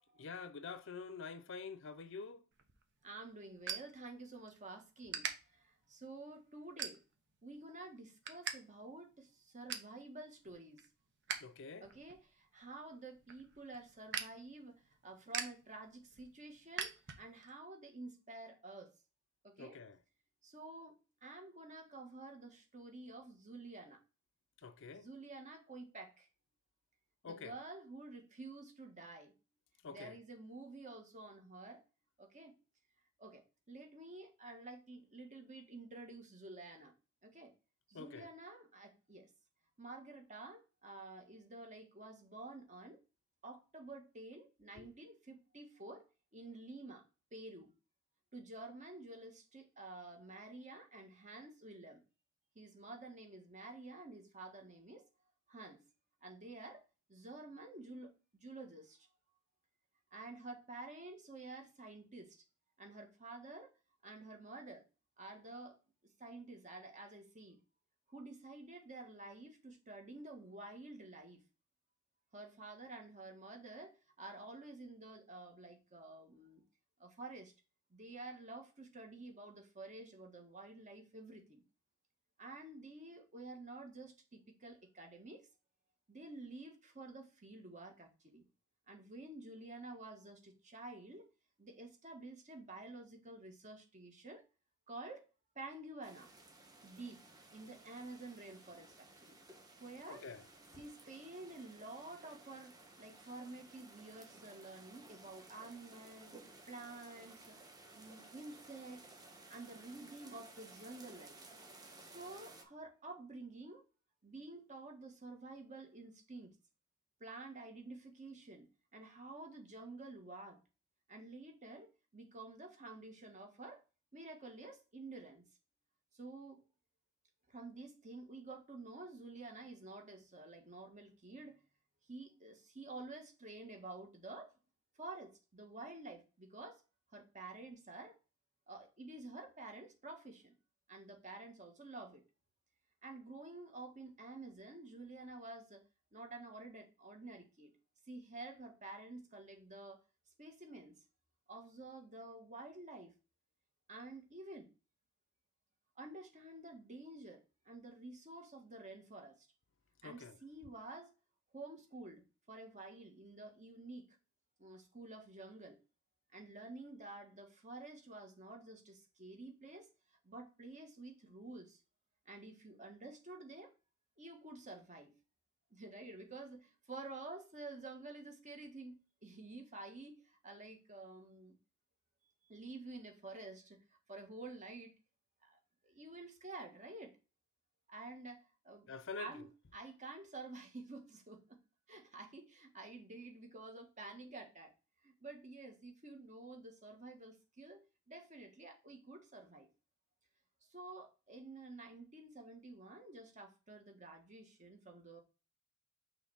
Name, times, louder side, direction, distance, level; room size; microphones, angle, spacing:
voice 1, 0.2-2.4 11.4-11.9 19.6-20.0 24.6-25.1 27.2-27.6 29.8-30.2 37.9-38.3 44.8-44.9 100.1-100.5 160.0-160.4 188.9-189.5, left 4 dB, 65° left, 0.6 m, -47 dB
sound 1, 2.5-4.6 5.1-5.3 5.9-6.1 6.8-7.3 7.7-8.6 8.8-8.9 9.3-9.9 10.4-11.5 11.8-17.5, right 7 dB, 60° right, 1.0 m, -43 dB
voice 2, 3.0-7.0 7.4-10.9 11.8-18.9 19.4-19.8 20.4-20.9 21.2-24.0 24.9-26.3 27.2-29.3 29.9-31.8 32.2-32.5 33.2-36.9 37.2-37.5 37.9-39.3 39.8-43.0 43.4-46.1 46.3-47.0 47.3-47.7 48.3-52.0 52.5-55.1 55.5-55.8 56.2-56.8 57.1-59.1 60.1-62.4 62.8-63.7 64.0-64.8 65.2-65.8 66.2-67.6 68.1-71.4 72.3-76.6 77.0-77.5 77.9-81.6 82.4-85.5 86.1-88.4 88.9-91.3 91.6-94.4 94.9-95.3 95.5-96.3 96.8-99.4 99.8-100.3 100.8-106.3 106.7-107.6 107.9-109.1 109.5-111.4 112.0-113.8 114.2-116.5 117.2-120.6 121.1-123.8 124.1-125.5 126.1-126.6 127.5-131.6 132.1-134.5 134.9-136.8 137.1-138.2 138.7-140.5 140.9-142.2 143.0-145.8 146.1-147.7 148.1-150.0 150.4-151.0 151.5-153.1 153.9-154.7 156.0-159.5 160.0-161.1 161.5-164.2 164.6-165.8 166.3-169.9 170.2-171.8 172.2-173.7 174.2-175.1 175.7-181.6 182.5-184.9 185.4-185.6 185.8-187.1 187.9-188.9 189.2-189.4 189.7-191.6 191.9-194.7 195.0-199.7 200.7-205.2, right 2 dB, 35° right, 1.5 m, -51 dB
sound 2, 96.0-112.6, right 2 dB, 20° right, 1.2 m, -58 dB
6.3 x 3.2 x 5.5 m
head